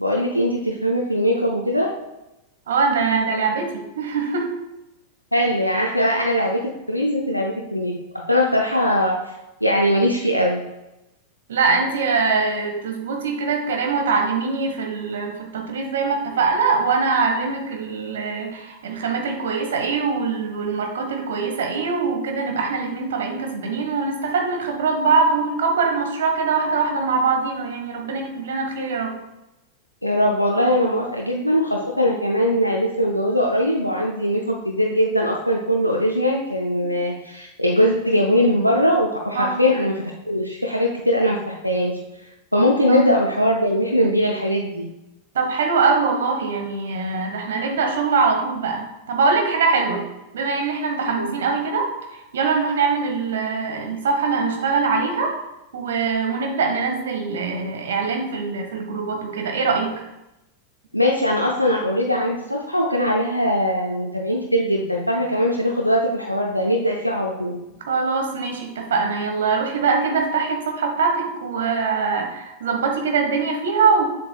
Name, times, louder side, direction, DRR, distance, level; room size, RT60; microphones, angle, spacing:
voice 1, 0.0-1.9 5.3-9.3 9.6-10.6 30.0-42.0 42.5-44.8 51.2-51.3 60.9-67.6, equal, 90° left, -1 dB, 0.6 m, -21 dB
voice 2, 2.7-4.5 11.5-29.1 36.8-36.9 39.3-39.5 42.9-43.0 45.3-50.0 50.3-55.3 55.7-59.9 67.9-74.0, right 4 dB, 60° right, 2 dB, 1.3 m, -22 dB
7.5 x 7.2 x 2.3 m, 0.94 s
figure-of-eight pair, 90°, 0 cm